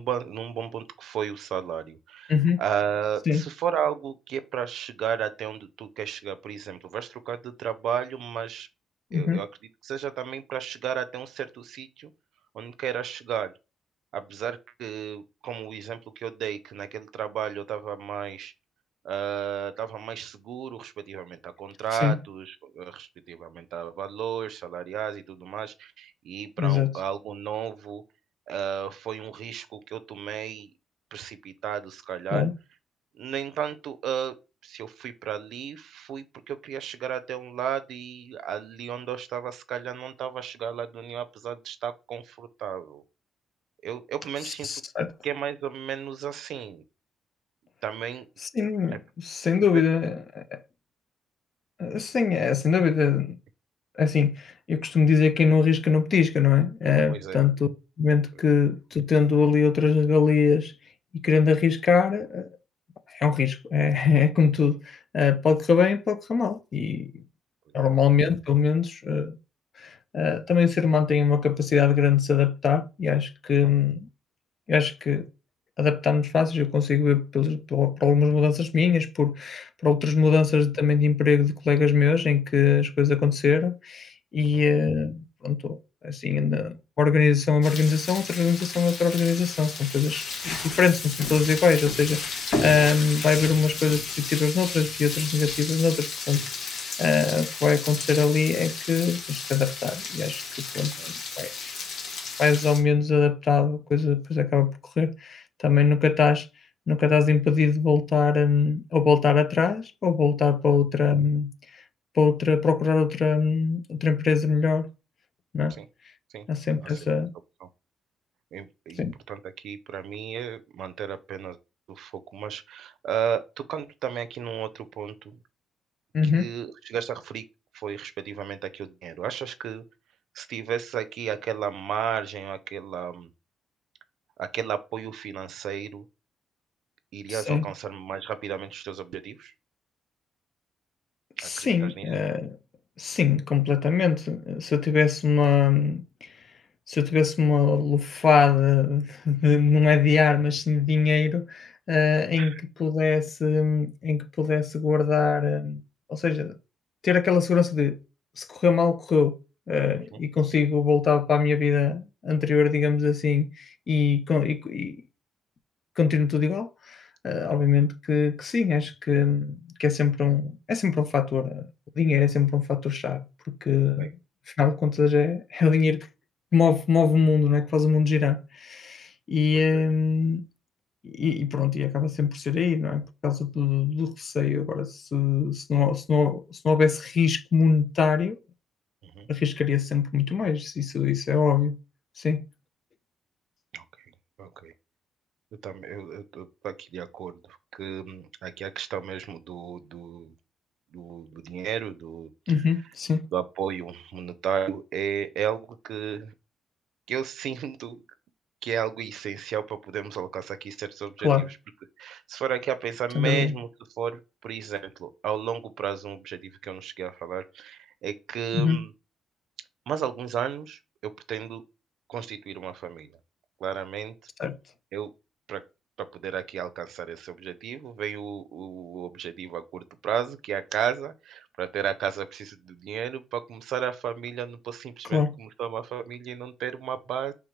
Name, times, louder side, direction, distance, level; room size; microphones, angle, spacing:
voice 1, 0.0-8.7 9.1-9.5 9.8-12.1 12.5-13.5 14.1-18.5 19.0-28.0 28.5-30.7 31.1-32.5 33.2-34.4 34.6-43.0 43.8-44.7 45.2-46.8 47.8-48.3 49.7-49.9 57.1-57.4 58.3-58.5 67.8-67.9 73.6-73.7 84.5-84.6 101.0-101.2 115.8-115.9 116.3-116.5 116.8-117.0 117.6-117.7 118.5-121.6 121.9-125.4 126.3-127.4 127.7-129.8 130.3-133.3 134.4-136.0 137.1-139.5 141.4-142.1 152.4-152.6 160.1-160.2 167.3-167.5 174.0-174.1 179.5-179.8 189.0-189.3 193.7-193.8 194.4-194.7 195.6-200.3 200.9-202.6 203.3-206.3 207.1-208.0 208.6-211.6 212.0-213.7 214.0-218.9 219.9-221.6 222.1-223.1 223.6-224.1 224.9-225.1 225.5-225.6 226.0-237.3, right 9 dB, 75° right, 0.5 m, -33 dB
voice 2, 2.3-2.6 3.3-3.4 9.1-9.4 22.0-22.2 26.6-27.0 32.3-32.5 44.4-45.1 48.6-50.6 51.8-53.4 54.0-57.7 58.0-60.7 61.1-62.5 63.1-67.1 67.7-69.4 69.8-74.1 74.7-75.3 75.8-85.8 86.0-100.9 101.4-101.7 102.4-106.5 106.9-111.5 112.2-114.9 115.5-115.8 116.5-117.3 119.0-119.1 126.1-126.5 137.3-137.6 141.4-142.6 143.0-146.0 146.9-155.8 156.1-156.5 157.0-158.0 158.4-159.4 159.7-165.0 166.0-167.0 167.2-171.7 172.0-174.1 174.6-176.1 176.5-180.4 181.0-188.4 189.3-191.8 192.2-192.4 202.5-203.2 211.2-211.5 213.1-213.5 218.5-218.8 224.4-224.6 235.1-235.3, left 6 dB, 45° left, 0.5 m, -23 dB
sound 1, 87.6-102.8, left 4 dB, 65° left, 1.3 m, -33 dB
5.0 x 3.4 x 3.1 m
cardioid pair, 135°, 0 cm